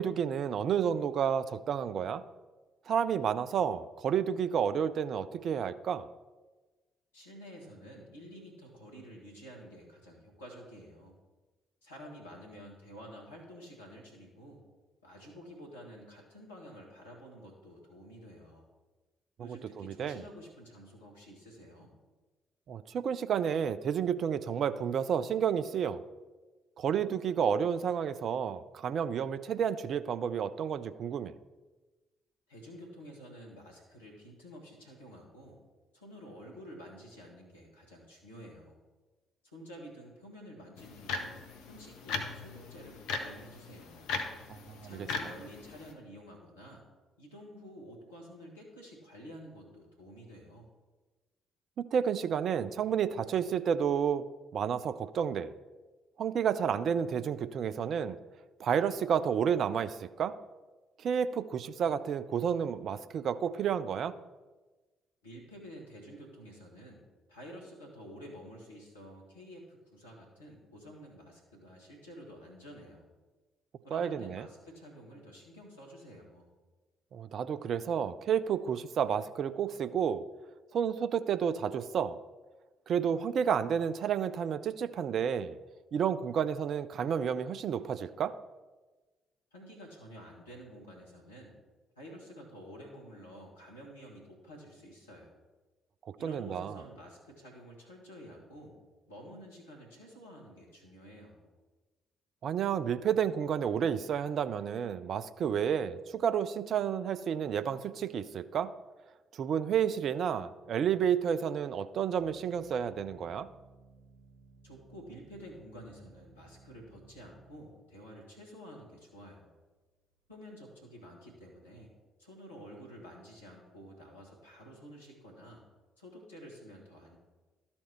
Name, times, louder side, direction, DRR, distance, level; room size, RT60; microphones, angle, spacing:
voice 1, 0.0-2.2 2.9-6.1 19.4-20.2 22.7-26.0 26.8-31.3 44.5-45.1 51.8-54.2 54.5-55.5 56.2-58.2 58.6-60.4 61.0-64.2 73.9-74.5 77.1-80.2 80.7-82.2 82.9-85.6 85.9-88.3 96.1-96.8 102.4-108.7 109.3-113.5, right 8 dB, 50° right, 14 dB, 0.4 m, -31 dB
voice 2, 7.1-11.1 11.8-14.6 15.0-18.6 19.4-21.9 32.5-35.6 35.9-38.8 39.5-44.1 44.8-46.8 47.2-50.7 65.2-67.0 67.3-73.1 73.8-76.5 89.5-91.5 91.9-95.3 96.2-98.8 99.1-101.5 114.6-119.5 120.3-121.9 122.2-125.6 126.0-127.2, equal, 80° left, -2 dB, 1.6 m, -50 dB
sound 1, 40.8-45.9, left 4 dB, 65° left, 0.7 m, -39 dB
Organ, 110.6-120.7, right 3 dB, 80° right, 1.6 m, -61 dB
12.5 x 4.3 x 4.5 m, 1.2 s
figure-of-eight pair, 45°, 0 cm